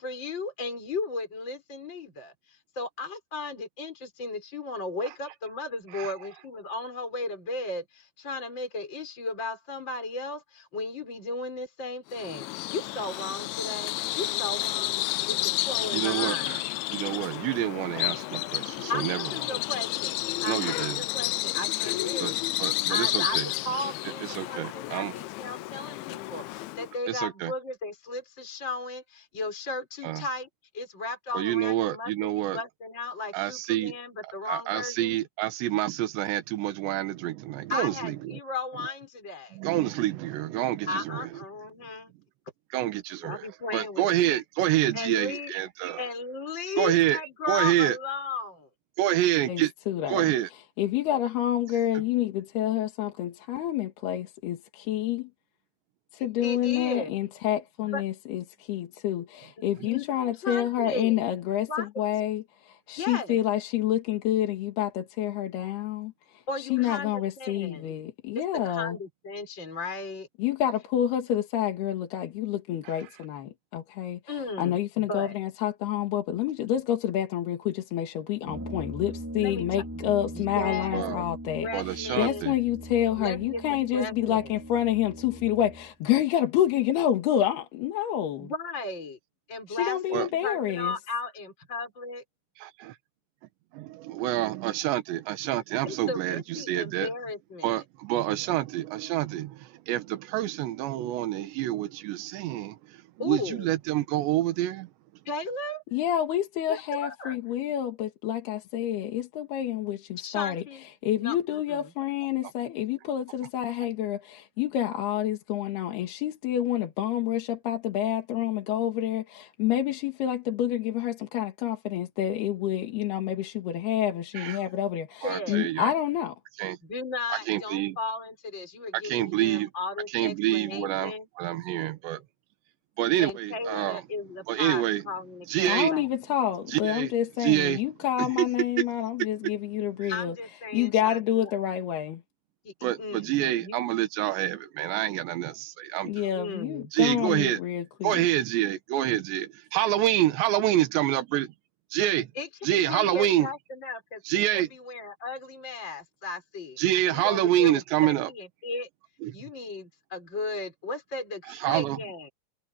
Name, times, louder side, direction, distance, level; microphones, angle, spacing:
voice 1, 0.0-16.6 18.9-22.3 22.9-30.5 30.7-35.2 37.7-39.6 40.9-42.1 43.2-44.4 44.9-45.5 46.0-48.7 56.4-57.2 57.9-58.0 59.8-61.2 61.7-61.9 63.0-63.4 66.5-67.9 68.3-70.3 74.3-74.8 75.1-75.3 79.4-81.3 81.6-82.4 83.2-83.6 83.9-84.5 88.4-89.2 89.5-92.2 95.8-97.8 103.2-103.7 105.2-105.8 106.7-107.4 110.2-110.8 111.2-111.9 125.2-125.6 126.8-131.3 133.2-136.1 140.1-141.5 142.6-143.8 146.4-146.9 152.3-156.8 157.1-158.9 159.3-162.3, left 3 dB, 25° left, 6.2 m, -35 dB
Bird vocalization bird call bird song, 12.1-26.9, left 19 dB, 90° left, 3.0 m, -31 dB
voice 2, 15.9-16.6 16.9-19.3 20.5-21.0 22.2-22.3 22.6-23.5 24.3-25.1 27.1-27.5 30.0-30.2 31.3-32.6 33.3-33.9 34.2-38.4 39.5-41.3 42.7-46.0 46.8-47.2 47.5-48.0 49.0-49.7 50.1-50.5 72.9-73.0 80.9-81.2 81.7-82.5 90.1-90.3 93.7-97.1 97.6-104.9 124.4-124.6 125.2-125.9 126.6-126.8 127.3-128.0 128.9-129.7 130.1-132.2 133.0-134.0 134.5-135.0 135.5-135.9 136.7-137.1 137.4-137.8 138.2-138.5 138.8-138.9 140.0-140.1 142.8-146.1 146.9-147.6 148.0-151.5 151.9-152.3 152.6-153.5 154.3-154.7 156.8-158.3 159.2-159.4 161.5-162.0, right 14 dB, 75° right, 3.5 m, -27 dB
voice 3, 49.5-50.3 50.8-55.3 56.1-69.0 70.4-88.5 89.7-90.9 105.9-110.6 111.0-126.4 135.6-140.4 140.7-142.2 146.1-148.2, left 11 dB, 65° left, 3.6 m, -28 dB
Brass instrument, 78.4-85.9, right 1 dB, 5° right, 1.4 m, -40 dB
omnidirectional pair, 5.2 m